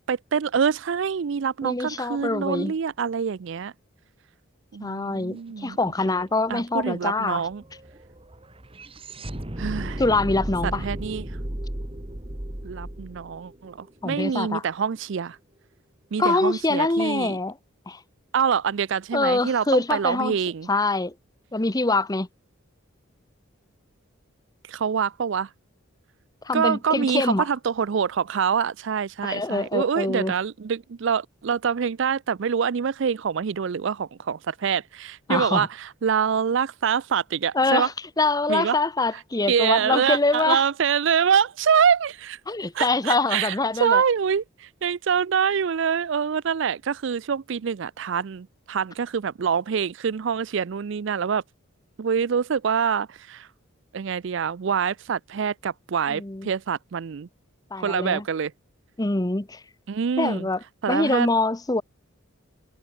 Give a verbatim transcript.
ไปเต้น เออ ใช่ มีรับนไม้่ไดองก้ลางคืน ชอบเลโดนย เรียก อะไรอย่างเงี้ย ใช่ อืแค่ม ของคณะก็อ่า พไม่ชอูดถบแลึ้งรวจั้า บน้อง จุฬามีรับน้องปะ? สัตวแพทย์นี่ รับน้องเหรอ? ของไมเ่มี ภสัชอมีะ แต่ห้องเชียร์ มีก็ห้องเชแต่ห้องเชีียร์นยร์ั่นทแหละ ี่ อ้าวเหรอ อันเดียวกันใชเอ่อ ไหม? ที่เราคือถ้ต้องไปาเรป็้องเพลนห้อง ช ง ใช่ แล้วมีพี่วักไง เขาวักเปล่าวะ? ทก็ ำเป็นก็มี เขเข้ม าๆ อะ ก็ทำตัวโหด ๆ ของเขาอะ ใชเออ ่ ๆ ๆ อุ๊ย ๆ เดี๋ยวนะ ๆ นึก เรา เราจำเพลงได้ แต่ไม่รู้ว่าอันนี้มันเพลงของมหิดล หรือว่าของ ของสัตวแพทย์ ทอี่๋บอกว่า อ เรารักษาสัตว์ อย่างเงี้ย เออ ใช่เปล่า? เรามรัีเปล่กษา? สัตว์ เกียเรกติวัตร เราเพียรเลยว่า ใช่ ใช่ ๆ ของสัตวแพทย์ในชั่่ นแหละ อุ๊ย ยังจำได้อยู่เลย เออ นั่นแหละ ก็คือช่วงปี หนึ่ง อะทัน ทัน ก็คือแบบร้องเพลงขึ้นห้องเชียร์นู่นนี่นั่น แล้วแบบ อุ๊ย รู้สึกว่า ยังไงดีอะ vibe สัตวแพทย์กับ อืvibe เภม สัชมันต่าคนลงกันะเลแบยเนาะ บกันเลย อืม อืม แต่แบบสัตวแพทย์ มหิดล มอ สวย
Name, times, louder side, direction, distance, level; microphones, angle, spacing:
voice 1, 0.1-3.7 4.7-5.9 6.5-7.6 9.6-10.0 10.6-11.3 12.6-15.4 16.1-17.4 18.3-20.7 24.7-25.5 26.5-37.9 38.5-38.8 39.5-42.4 42.7-51.4 52.0-53.5 53.9-57.3 57.8-58.5 59.9-60.5 60.8-61.3, right 7 dB, 60° right, 0.4 m, -25 dB
voice 2, 1.6-2.7 4.8-7.5 10.0-10.8 14.0-14.6 16.2-17.6 17.9-18.0 19.1-20.3 20.7-21.1 21.5-22.3 26.4-27.5 29.2-30.3 35.3-35.7 37.5-40.6 42.5-44.0 56.1-56.5 57.7-58.2 59.0-59.6 60.2-61.8, left 2 dB, 20° left, 0.8 m, -24 dB
sound 1, 5.8-5.9 6.2-14.4, right 1 dB, 25° right, 1.7 m, -35 dB
head